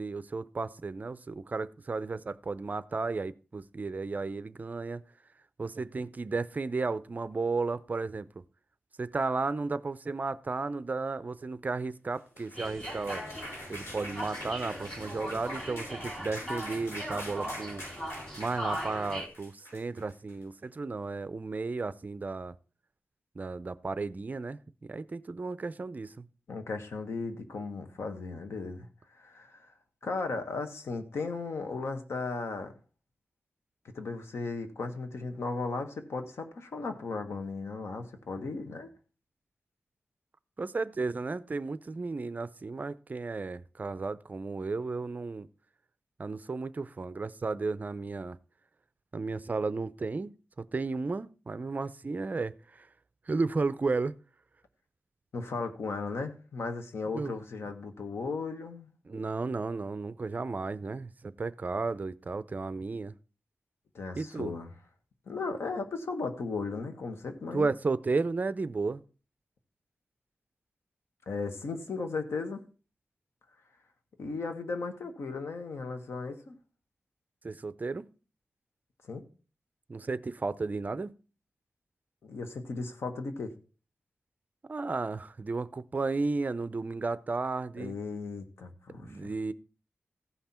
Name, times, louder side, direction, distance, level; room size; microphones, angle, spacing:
voice 1, 0.0-5.0 5.6-8.4 9.0-13.2 13.7-17.8 18.4-22.6 23.4-26.3 40.6-45.5 46.2-48.4 49.1-50.3 50.6-52.9 53.3-54.1 57.1-57.4 59.0-63.1 64.2-64.5 67.5-69.0 77.4-78.1 79.9-81.1 84.7-88.0 88.9-89.5, right 3 dB, 40° right, 0.5 m, -33 dB
sound 1, 12.1-20.4, left 1 dB, 75° left, 7.1 m, -45 dB
sound 2, 12.5-19.3, equal, 10° left, 2.3 m, -39 dB
voice 2, 26.5-28.9 29.1-29.7 30.0-32.7 33.9-38.9 55.3-58.9 63.9-64.7 65.3-67.7 71.3-72.6 74.2-76.6 79.1-79.2 82.2-83.5 87.8-89.3, left 4 dB, 90° left, 1.5 m, -36 dB
15.0 x 5.7 x 4.4 m
wide cardioid pair, 100°, 4 cm